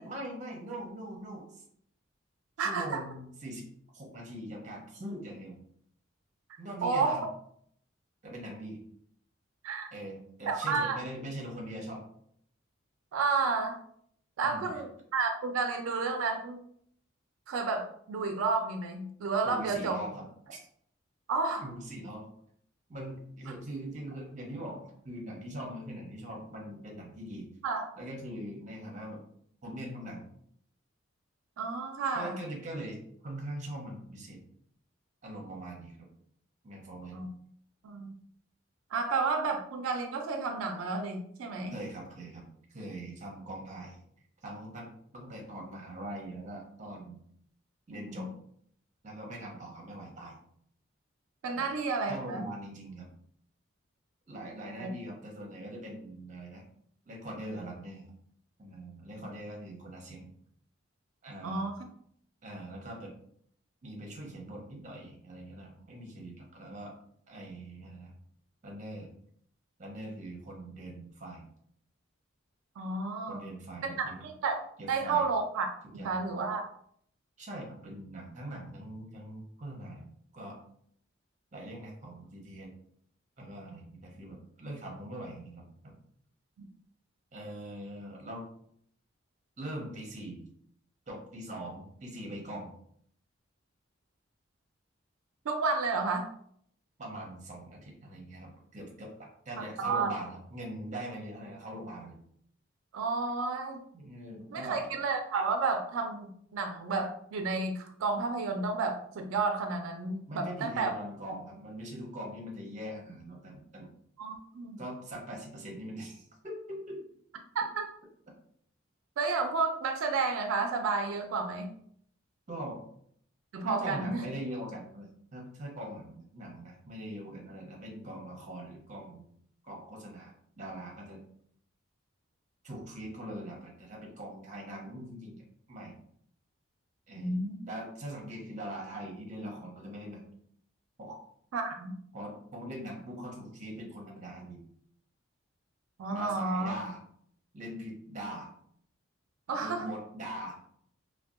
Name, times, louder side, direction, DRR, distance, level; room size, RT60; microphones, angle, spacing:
voice 1, 0.0-1.6 2.6-3.7 3.9-5.6 6.6-7.3 8.2-8.8 9.9-12.0 14.4-14.8 19.4-20.2 20.5-20.7 21.6-22.3 22.9-27.5 28.0-29.2 29.6-30.3 32.1-34.4 35.2-36.1 36.6-37.2 41.7-44.0 44.4-47.2 47.9-48.3 49.0-50.4 51.5-51.7 52.1-53.1 54.3-56.6 57.1-58.1 58.6-60.3 61.2-61.7 62.4-63.1 63.8-66.9 67.3-68.1 68.6-69.1 69.8-71.4 73.3-74.2 74.8-75.3 75.8-76.1 77.4-80.1 80.3-80.6 81.5-82.7 83.4-85.9 87.3-88.5 89.6-90.4 91.1-92.7 97.0-102.2 103.9-104.8 110.3-113.9 114.8-117.0 122.5-122.8 123.6-129.3 129.6-131.2 132.6-136.0 137.1-140.2 141.0-141.2 142.1-144.6 146.1-147.0 147.5-148.5 149.6-150.6, right 1 dB, 35° right, 0 dB, 0.6 m, -42 dB
voice 2, 2.6-3.0 6.8-7.2 9.6-9.9 10.5-11.0 13.1-13.8 14.4-16.6 17.5-20.0 21.3-21.6 27.6-27.9 31.6-32.4 37.1-37.3 37.8-38.1 38.9-41.8 47.9-48.3 51.4-52.5 54.8-54.9 61.4-61.7 72.8-73.4 74.0-75.7 76.0-76.7 95.5-96.3 99.8-100.1 102.9-103.8 104.5-110.9 114.2-114.8 117.5-117.9 119.2-121.7 123.5-124.2 137.2-137.7 141.5-142.0 146.0-146.7 149.5-149.9, right 4 dB, 85° right, 5 dB, 0.3 m, -31 dB
2.6 x 2.1 x 2.4 m, 0.65 s
head